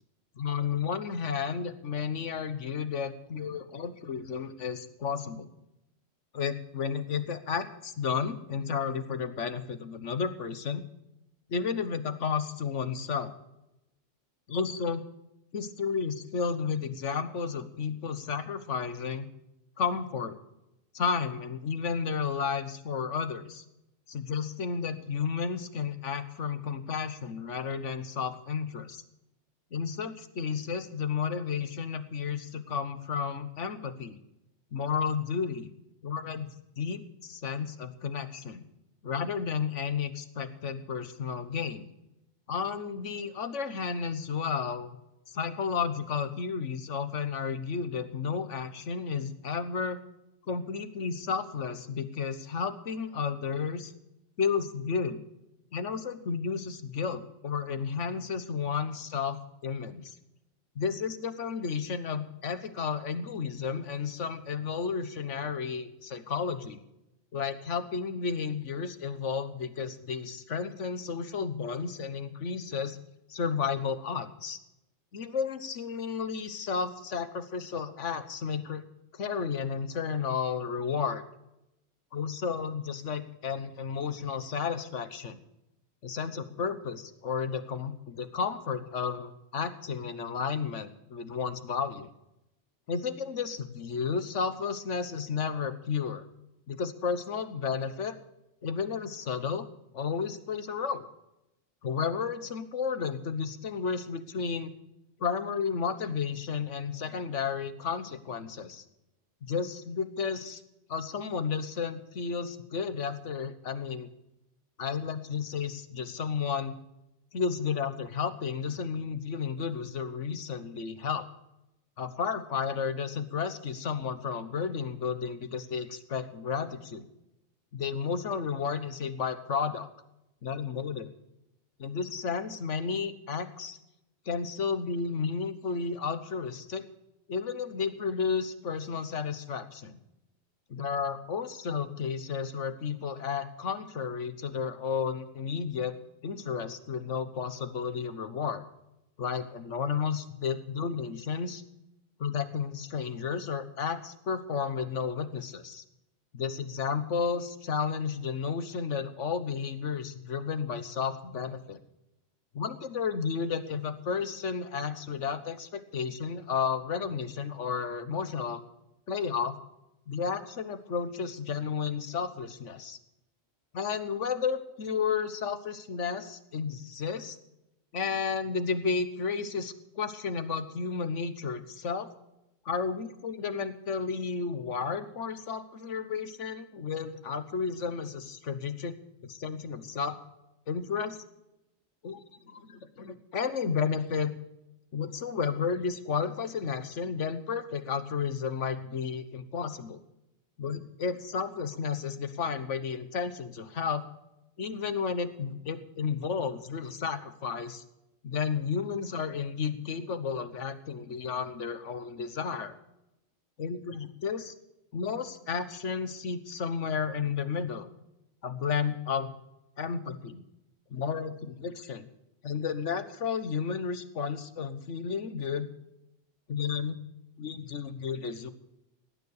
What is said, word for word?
On one hand, many argue that pure altruism is possible. It, when it acts done entirely for the benefit of another person, even if it a cost to oneself. Also, history is filled with examples of people sacrificing comfort, time, and even their lives for others, suggesting that humans can act from compassion rather than self interest. In such cases, the motivation appears to come from empathy, moral duty, or a deep sense of connection, rather than any expected personal gain. On the other hand, as well, psychological theories often argue that no action is ever completely selfless because helping others feels good and also it reduces guilt or enhances one's self image. This is the foundation of ethical egoism and some evolutionary psychology, like helping behaviors evolve because they strengthen social bonds and increases survival odds. Even seemingly self-sacrificial acts may cr- carry an internal reward, also just like an emotional satisfaction, a sense of purpose, or the com- the comfort of acting in alignment with one's value. I think in this view, selflessness is never pure because personal benefit, even if it's subtle, always plays a role. However, it's important to distinguish between primary motivation and secondary consequences. Just because uh, someone doesn't feels good after, I mean, I let's just say s- just someone feels good after helping doesn't mean feeling good was the reason they help. A firefighter doesn't rescue someone from a burning building because they expect gratitude. The emotional reward is a byproduct, not a motive. In this sense, many acts can still be meaningfully altruistic even if they produce personal satisfaction. There are also cases where people act contrary to their own immediate interest with no possibility of reward, like anonymous do- donations, protecting strangers, or acts performed with no witnesses. These examples challenge the notion that all behavior is driven by self benefit. One could argue that if a person acts without the expectation of recognition or emotional payoff, the action approaches genuine selflessness. And whether pure selfishness exists, and the debate raises question about human nature itself. Are we fundamentally wired for self-preservation with altruism as a strategic extension of self-interest? Any benefit whatsoever disqualifies an action, then perfect altruism might be impossible. But if selflessness is defined by the intention to help, even when it, it involves real sacrifice, then humans are indeed capable of acting beyond their own desire. In practice, most actions sit somewhere in the middle, a blend of empathy, moral conviction, and the natural human response of feeling good when we do good as well.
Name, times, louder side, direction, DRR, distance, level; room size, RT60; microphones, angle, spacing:
voice 1, 0.4-5.5 6.3-10.8 11.5-13.3 14.5-15.0 15.5-19.3 19.8-20.4 20.9-23.6 24.1-29.0 29.7-34.2 34.7-35.7 36.0-36.5 36.8-38.7 39.0-41.9 42.5-45.0 45.3-50.0 50.4-53.9 54.4-55.2 55.7-60.1 60.7-66.8 67.3-73.0 73.3-74.6 75.1-78.8 79.1-81.2 82.1-85.4 86.0-92.1 92.9-96.2 96.7-98.2 98.6-99.6 99.9-101.1 101.8-104.7 105.2-108.8 109.4-110.6 110.9-114.1 114.8-116.8 117.3-121.3 122.0-127.1 127.7-129.9 130.4-131.1 131.8-133.8 134.3-136.8 137.3-140.0 140.7-145.9 146.2-148.6 149.2-151.6 152.2-155.8 156.3-161.8 162.5-168.6 169.1-169.6 170.1-173.0 173.7-177.4 177.9-182.1 182.6-189.0 189.2-190.2 190.7-191.2 192.0-194.4 194.9-200.0 200.6-204.0 204.6-207.8 208.2-212.7 213.6-214.5 214.9-217.9 218.4-219.3 219.8-220.4 220.9-222.1 222.4-225.7 226.5-227.0 227.4-228.5, left 6 dB, 65° left, 12 dB, 1.4 m, -32 dB
17.0 x 9.7 x 6.5 m, 0.88 s
omnidirectional pair, 1.4 m